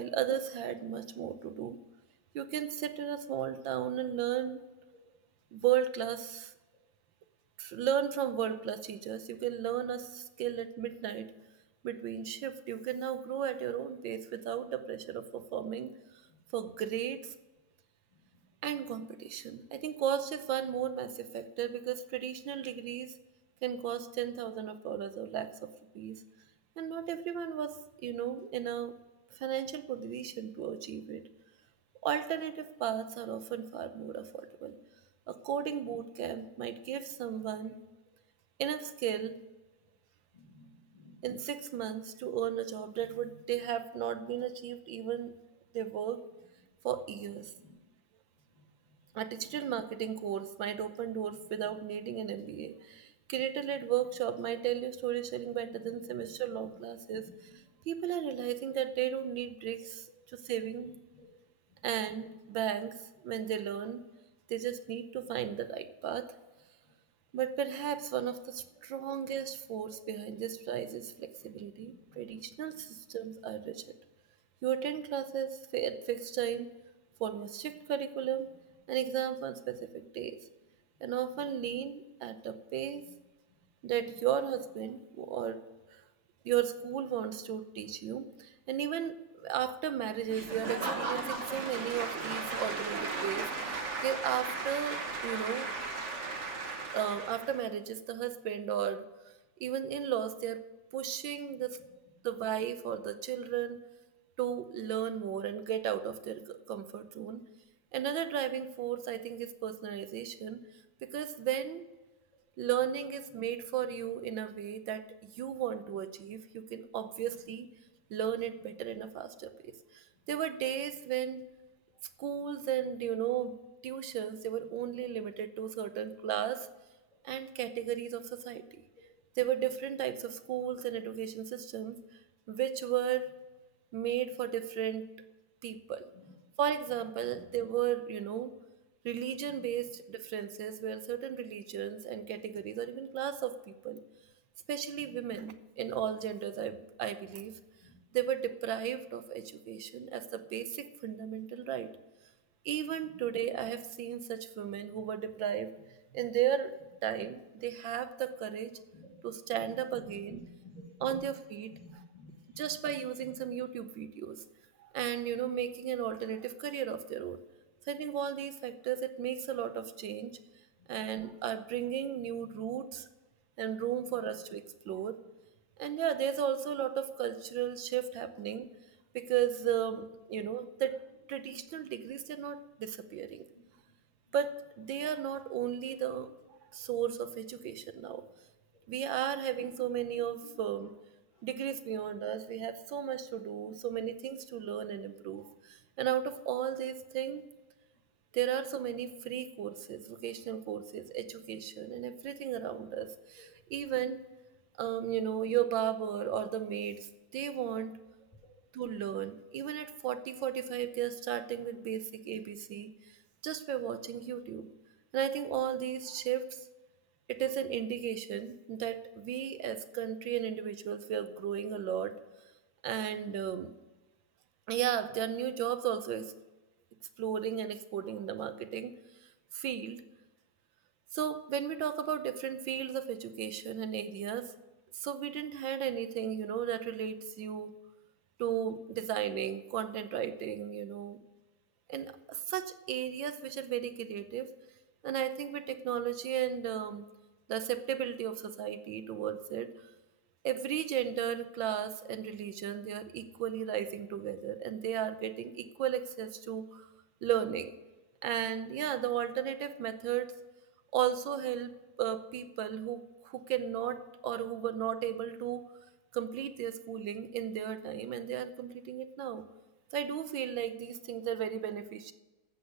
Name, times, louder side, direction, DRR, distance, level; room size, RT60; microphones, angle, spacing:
voice 1, 0.0-1.8 2.3-4.6 5.5-6.5 7.6-11.3 11.8-15.9 16.5-17.3 18.6-23.2 23.6-26.2 26.8-28.9 29.3-31.2 32.0-34.8 35.3-37.8 38.6-39.4 41.2-45.3 45.7-46.2 46.8-47.5 49.1-57.5 57.9-61.0 61.8-62.9 63.2-64.0 64.5-66.3 67.3-73.8 74.6-76.7 77.2-78.5 78.9-80.4 81.0-83.0 83.8-85.6 85.9-86.0 86.4-95.7 96.9-99.1 99.6-100.6 100.9-101.8 102.2-103.8 104.4-107.4 107.9-110.6 111.1-111.9 112.6-115.0 115.3-117.7 118.1-119.5 119.9-121.4 122.2-123.6 123.8-126.7 127.2-128.6 129.4-132.0 132.5-133.3 133.9-135.1 135.6-136.0 136.6-138.5 139.0-143.5 143.8-144.0 144.7-147.6 148.1-151.9 152.6-155.7 156.1-156.7 157.0-158.7 159.2-160.4 161.0-161.7 162.6-164.4 164.8-167.4 167.8-170.4 170.9-173.1 173.6-175.2 175.8-178.7 179.1-181.0 181.3-183.4 184.3-186.3 186.7-188.2 188.9-190.9 191.4-197.4 198.3-204.2 204.8-207.9 208.7-212.9 213.4-214.7 215.1-216.6 217.3-222.2 222.8-223.7 224.7-226.3 227.2-229.0 229.5-230.0 231.1-234.5 234.9-237.7 238.4-241.2 241.9-244.5 245.0-247.0 247.5-249.7 250.4-256.9 257.2-257.7 258.2-260.3 260.9-261.7 262.0-265.6 266.1-269.4 269.9-272.1, right 10 dB, 90° right, 11 dB, 1.5 m, -35 dB
voice 2, 40.3-41.3 47.5-47.7 48.5-48.6 55.8-56.2 57.1-57.3 61.1-61.2 61.7-61.8 71.5-72.2 82.9-83.0 136.1-136.3 137.2-137.3 139.5-139.6 145.0-145.1 147.8-147.9 153.0-153.1 158.9-159.1 159.9-161.2 161.7-162.7 170.8-170.9 174.1-174.2 181.5-181.6, left 2 dB, 20° left, -6 dB, 3.4 m, -53 dB
Applause / Crowd, 90.3-97.6, right 3 dB, 40° right, 1.5 m, -36 dB
12.5 x 8.0 x 6.5 m, 1.1 s
omnidirectional pair, 2.0 m